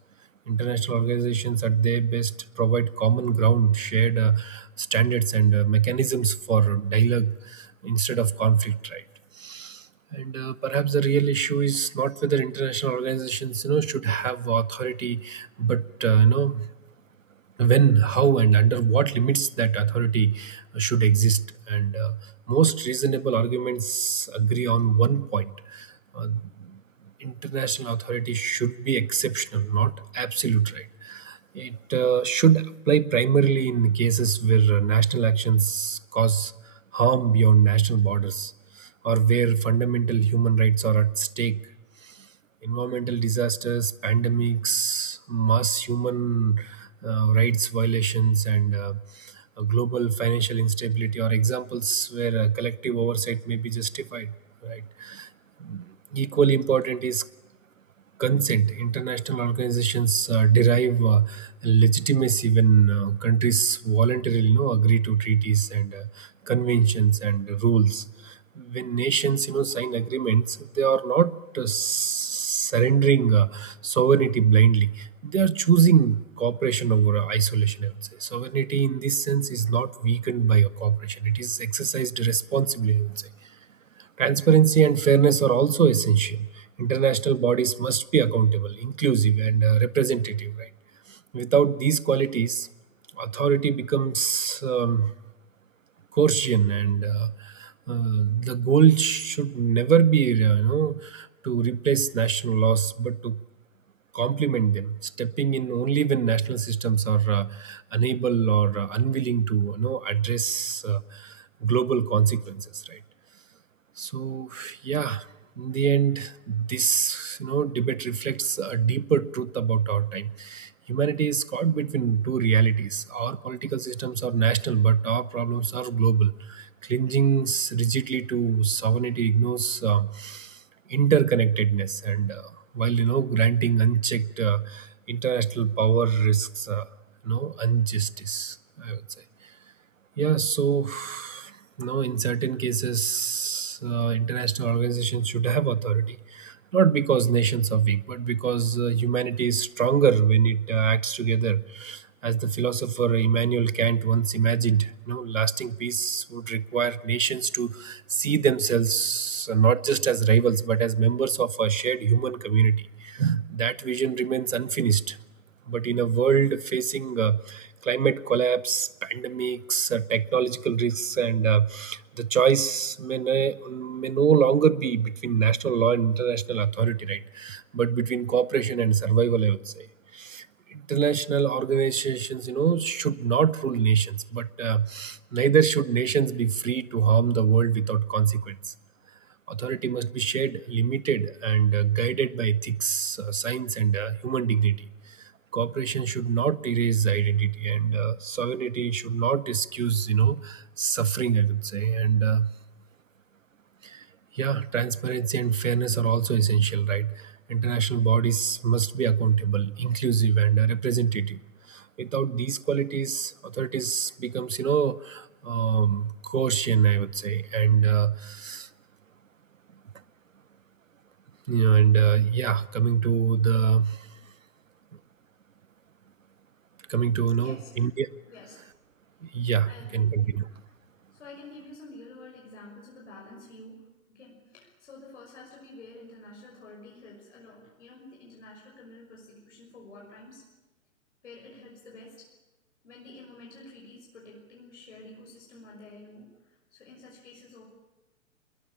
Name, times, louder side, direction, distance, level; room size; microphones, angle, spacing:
voice 1, 0.5-9.0 9.3-16.7 17.6-26.8 27.2-41.7 42.0-42.3 42.6-54.3 54.6-55.3 55.6-57.3 58.2-83.6 84.0-90.7 91.1-92.7 93.1-95.1 96.1-103.4 104.1-113.0 114.0-115.3 115.6-130.6 130.9-136.9 137.2-139.6 140.2-165.2 165.7-188.7 189.5-202.5 203.8-204.1 204.3-211.4 211.7-218.7 221.5-224.2 226.9-228.2 229.2-230.5, right 8 dB, 70° right, 0.8 m, -23 dB
voice 2, 227.4-227.9 228.3-228.5 229.6-230.4 231.1-240.4 241.2-242.3 242.8-247.6, left 2 dB, 55° left, 6.3 m, -48 dB
26.0 x 22.0 x 8.8 m
figure-of-eight pair, 125°, 41 cm